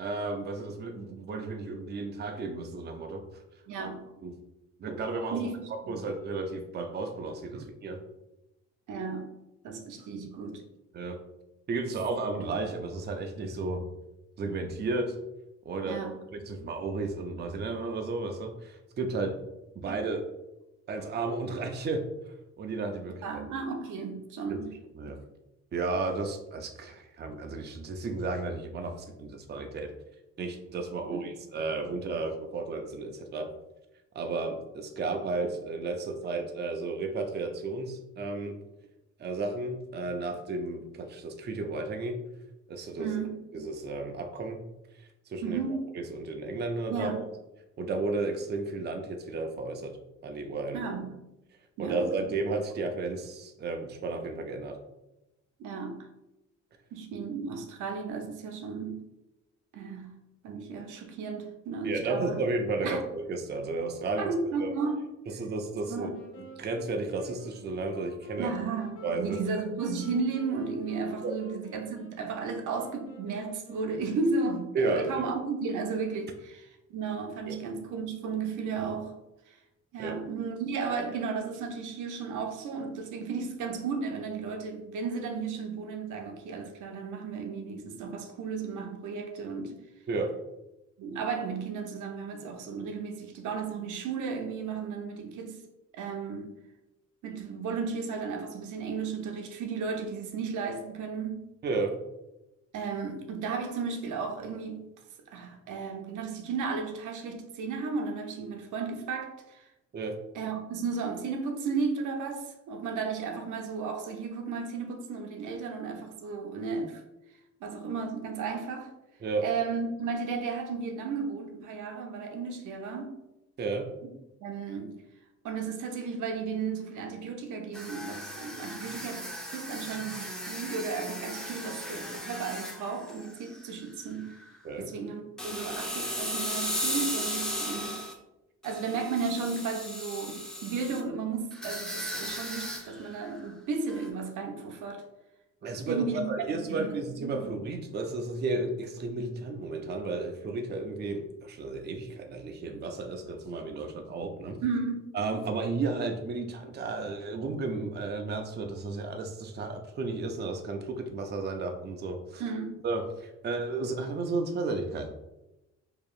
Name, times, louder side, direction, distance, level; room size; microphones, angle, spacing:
voice 1, 0.0-3.2 3.8-3.9 4.2-4.4 4.8-5.4 5.9-8.0 10.9-11.2 11.7-13.8 14.4-15.2 15.7-19.4 19.8-20.2 20.9-22.1 22.6-23.4 24.5-24.6 24.9-25.2 25.7-29.9 30.4-33.5 34.1-38.6 39.2-42.2 42.7-43.2 43.5-44.6 45.0-45.6 45.9-47.2 47.8-50.0 50.2-50.9 51.8-54.8 61.8-64.3 64.6-64.7 65.3-66.1 66.4-68.5 69.0-69.4 71.2-71.3 74.7-75.3 77.5-77.6 80.0-80.2 90.1-90.4 101.6-102.0 109.9-110.2 119.2-119.5 123.6-123.9 134.6-134.9 145.6-154.6 155.1-162.4 162.8-165.1, right 3 dB, 35° right, 0.5 m, -33 dB
voice 2, 3.7-4.0 5.3-6.0 8.9-9.3 9.6-10.6 15.8-16.2 23.2-24.7 31.1-31.3 43.0-43.4 45.4-45.9 46.9-47.2 50.7-51.2 51.8-52.3 55.6-56.1 56.9-59.1 59.7-60.2 60.4-62.4 62.8-63.0 64.2-65.1 65.9-66.1 68.4-79.2 79.5-79.6 79.9-89.7 91.0-95.6 95.9-96.5 97.2-101.5 102.7-104.9 105.3-109.7 110.3-117.0 117.6-118.9 119.4-123.1 124.0-124.1 124.4-125.0 125.4-134.4 134.8-138.0 138.6-145.0 145.9-146.3 146.6-146.9 147.2-147.5 154.6-155.1 162.4-162.8, right 5 dB, 80° right, 0.7 m, -34 dB
Wind instrument woodwind instrument, 65.8-74.5, left 1 dB, 45° left, 1.1 m, -48 dB
sound 1, 127.7-133.9 134.2-134.5 135.4-138.1 138.6-141.0 141.5-143.5 143.9-144.1, equal, ahead, 0.7 m, -36 dB
4.7 x 2.8 x 2.4 m
cardioid pair, 90°, 30 cm